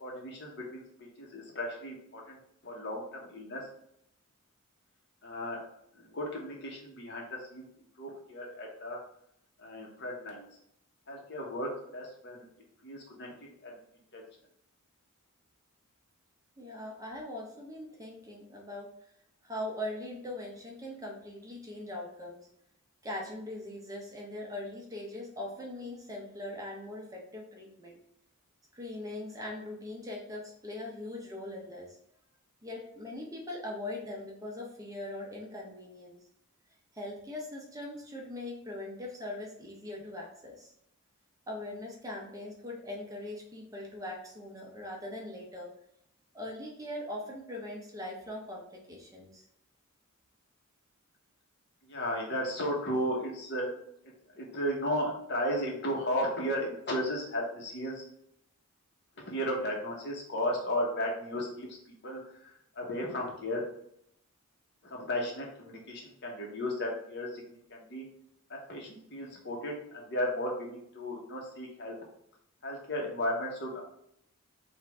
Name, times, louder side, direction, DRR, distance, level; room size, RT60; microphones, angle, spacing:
voice 1, 0.0-2.4 2.6-3.7 5.2-5.6 5.9-7.7 8.0-9.0 9.6-10.5 11.1-12.5 12.8-13.3 13.6-13.8 14.1-14.2 51.8-53.7 54.3-58.0 59.3-63.6 64.8-68.0 68.5-71.9 72.6-73.8, equal, 50° left, -1 dB, 1.1 m, -35 dB
voice 2, 16.6-18.9 19.4-22.5 23.0-28.0 28.7-32.0 32.6-36.2 36.9-40.7 41.5-45.8 46.3-49.5, left 1 dB, 15° right, -1 dB, 0.7 m, -41 dB
5.1 x 2.6 x 3.5 m, 0.74 s
head